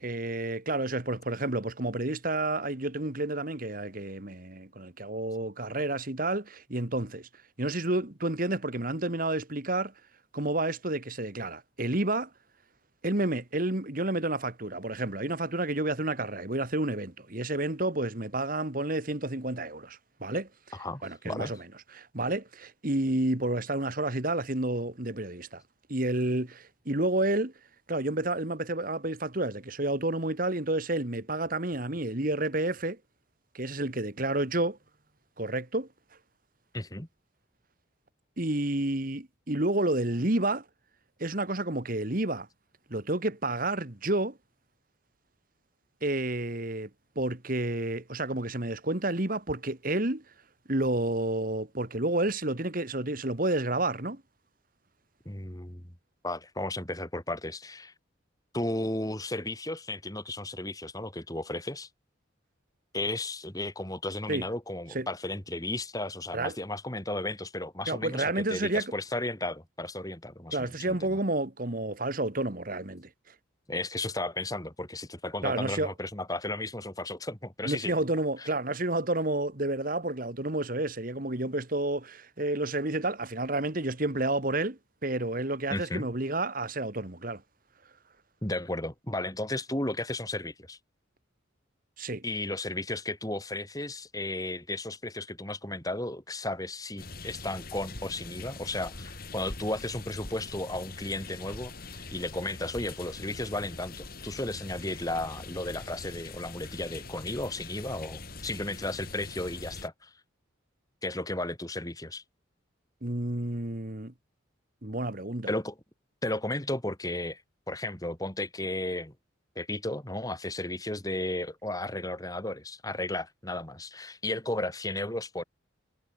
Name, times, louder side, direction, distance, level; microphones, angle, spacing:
voice 1, 0.0-7.3 7.6-9.9 10.3-12.3 13.0-20.5 21.0-21.6 21.9-25.6 25.9-27.5 27.9-33.0 33.5-34.8 35.4-35.9 38.4-40.6 41.2-42.5 42.9-44.4 46.0-46.9 47.2-50.2 50.7-54.2 64.3-64.4 64.9-65.1 66.3-66.6 67.9-68.9 70.5-73.1 75.4-75.9 77.6-87.4 92.0-92.2 113.0-114.1 114.8-115.5, right 2 dB, 45° right, 1.9 m, -30 dB
voice 2, 20.7-21.5 36.7-37.1 55.2-55.8 56.2-57.9 58.5-61.9 62.9-71.2 73.7-77.9 78.4-78.5 85.7-86.0 88.4-90.8 92.2-110.1 111.0-112.2 115.5-115.7 116.2-117.4 117.7-119.1 119.5-125.4, left 1 dB, 20° left, 3.1 m, -34 dB
sound 1, 97.0-109.9, left 3 dB, 45° left, 4.9 m, -43 dB
head